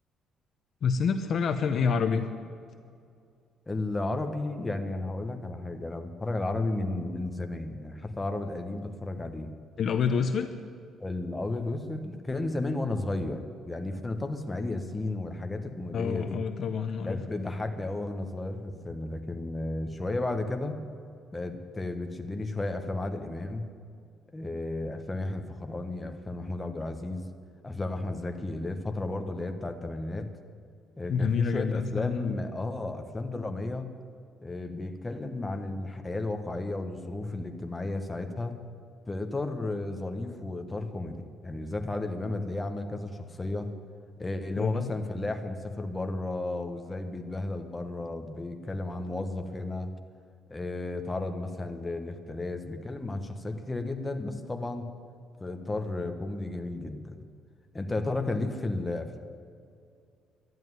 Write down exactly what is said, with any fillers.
بس انت بتتفرج على افلام ايه عربي؟ العربي يعني انا هقول لك على حاجه، انا بتفرج على العربي من من زمان، يعني حتى العربي القديم بتفرج عليه. الابيض واسود. الابيض والاسود كان زمان وانا صغير، يعني في نطاق اسماعيل ياسين والحاجات الكوميديه اه دي اه طبعا كانت عارف. بتضحكني قوي وانا صغير في السن. لكن آه، شويه بعد كده بقت بتشدني شويه افلام عادل امام، آه، افلام يحيى الفخراني، افلام محمود عبد العزيز، افلام احمد زكي اللي هي الفتره برضو اللي هي بتاعه الثمانينات. آه، كان في جميله شويه جدا فعلا. افلام اه افلام دراميه، آه، بيتكلم عن الحياه الواقعيه والظروف الاجتماعيه ساعتها في اطار آه، ظريف واطار كوميدي. يعني بالذات عادل امام هتلاقيه عمل كذا شخصيه، آه، اللي هو مثلا فلاح ومسافر بره وازاي بيتبهدل بره، بيتكلم عن موظف هنا آه، اتعرض مثلا ل- لاختلاس، بيتكلم عن شخصيات كتيرة جدا، بس طبعا في إطار كوميدي جميل جدا. أنت يا ترى كان ليك في الأفلام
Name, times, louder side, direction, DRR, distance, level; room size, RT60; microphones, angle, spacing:
voice 1, 0.8-2.3 9.8-10.5 15.9-17.2 31.1-32.3 44.5-44.9, left 6 dB, 50° left, 8 dB, 0.8 m, -27 dB
voice 2, 3.7-9.5 11.0-16.4 17.0-20.8 21.3-23.7 24.3-27.2 27.6-30.3 31.0-33.9 34.4-38.6 39.1-43.7 44.2-49.9 50.5-54.9 55.4-57.2 57.7-59.2, left 2 dB, 15° left, 6 dB, 1.2 m, -33 dB
12.0 x 11.0 x 9.5 m, 2.3 s
cardioid pair, 135°, 0 cm